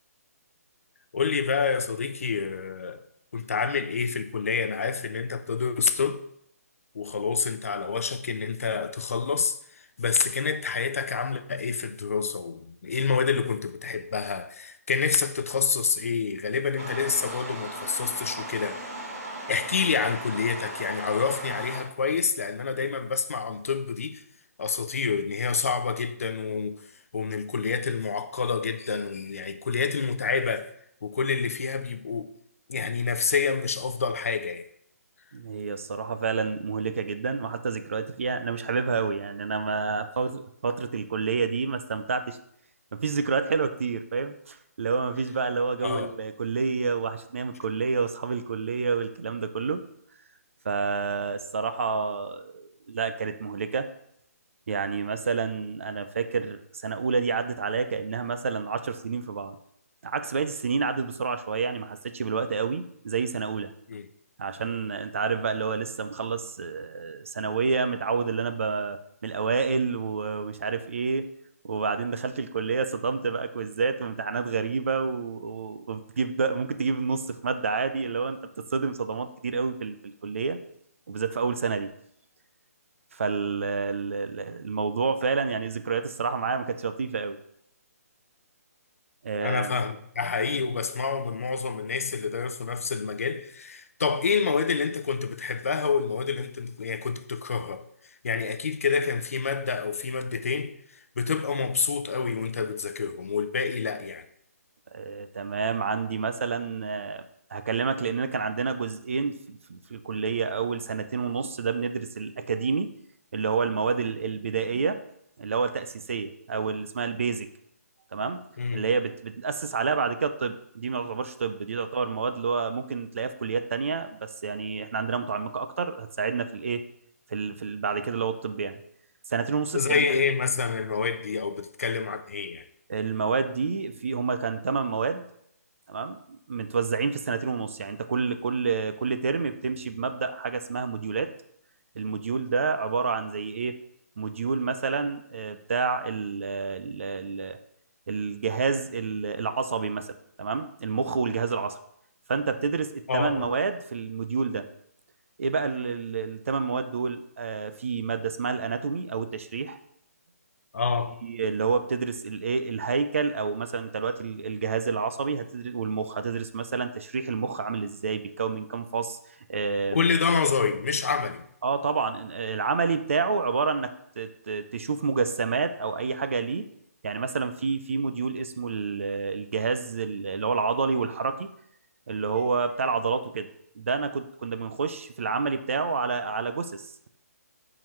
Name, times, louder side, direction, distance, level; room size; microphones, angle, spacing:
voice 1, 1.1-3.0 3.3-6.2 6.9-18.8 19.5-24.2 24.6-26.8 27.1-30.7 31.0-32.3 32.7-34.7 45.8-46.1 63.9-64.1 89.4-97.9 98.2-100.7 101.2-104.2 118.6-118.8 129.7-132.7 153.1-153.5 160.7-161.2 169.9-171.5, left 5 dB, 60° left, 0.5 m, -27 dB
sound 1, 16.8-21.8, right 2 dB, 70° right, 2.0 m, -37 dB
voice 2, 35.3-42.4 42.9-49.8 50.6-53.9 54.7-59.6 60.0-63.7 64.4-71.2 71.6-78.4 78.7-80.6 81.1-81.9 83.1-87.4 89.2-89.8 90.5-90.6 104.9-107.2 107.5-112.9 113.3-115.0 115.4-117.5 118.1-118.4 118.7-126.8 127.3-128.8 129.3-130.1 132.9-135.2 135.9-141.3 142.0-143.7 144.2-147.6 148.1-150.1 150.4-151.8 152.3-154.6 155.4-159.8 161.2-169.2 169.5-170.1 171.6-176.6 177.0-181.5 182.1-183.5 183.8-187.1, right 5 dB, 50° right, 0.5 m, -28 dB
8.8 x 3.9 x 3.1 m
hypercardioid pair, 175°, 9 cm